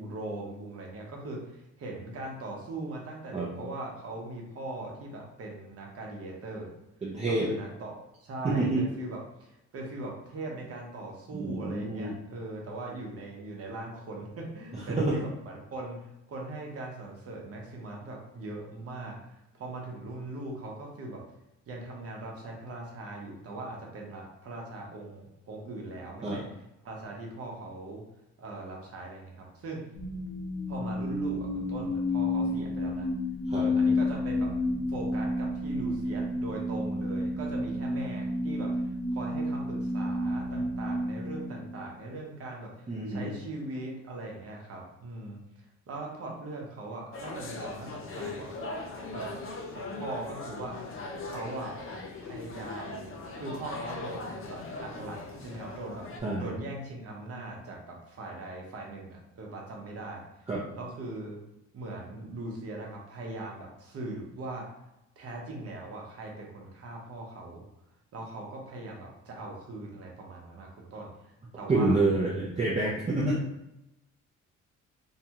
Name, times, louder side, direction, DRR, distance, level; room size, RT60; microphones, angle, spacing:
voice 1, 0.0-6.7 7.3-7.9 8.2-16.0 16.3-21.2 21.7-26.4 26.8-28.0 28.4-29.8 30.7-33.1 33.5-34.5 34.9-45.4 45.9-48.5 49.1-50.7 51.2-51.7 52.2-56.0 56.4-60.2 60.7-61.4 61.7-64.6 65.2-67.6 68.1-71.1 71.6-72.0, right 2 dB, 50° right, -1 dB, 0.8 m, -40 dB
voice 2, 7.0-7.5 8.4-8.9 11.3-12.1 14.7-15.2 26.2-26.4 33.5-33.7 42.9-43.3 56.2-56.5 60.5-60.6 71.7-73.4, right 2 dB, 20° right, -6 dB, 0.5 m, -28 dB
sound 1, 30.0-42.1, left 1 dB, 85° left, 1.0 m, -30 dB
sound 2, 47.1-56.2, left 3 dB, 45° left, 0.5 m, -39 dB
2.7 x 2.2 x 2.8 m, 0.88 s
cardioid pair, 90°, 30 cm